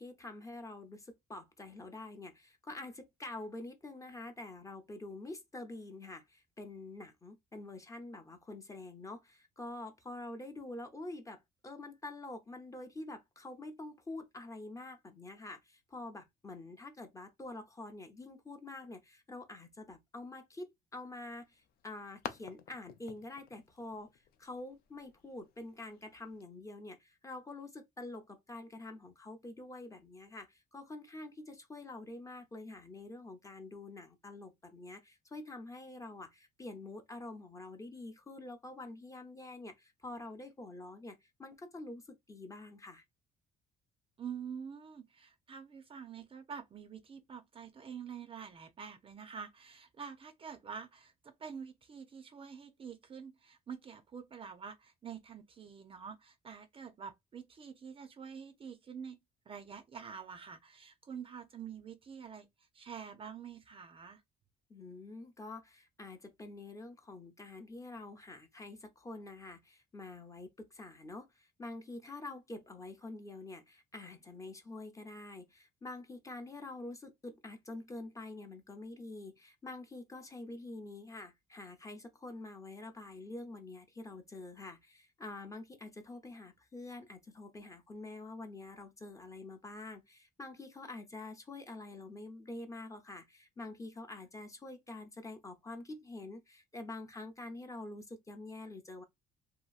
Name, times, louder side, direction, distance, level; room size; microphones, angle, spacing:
voice 1, 0.0-43.0 64.7-99.0, left 2 dB, 20° left, 0.6 m, -47 dB
sound 1, 21.3-26.4, left 9 dB, 65° left, 0.4 m, -51 dB
voice 2, 44.2-59.2 59.5-62.5 62.7-64.2, right 7 dB, 30° right, 0.5 m, -47 dB
2.8 x 2.5 x 2.4 m
cardioid pair, 110°, 17 cm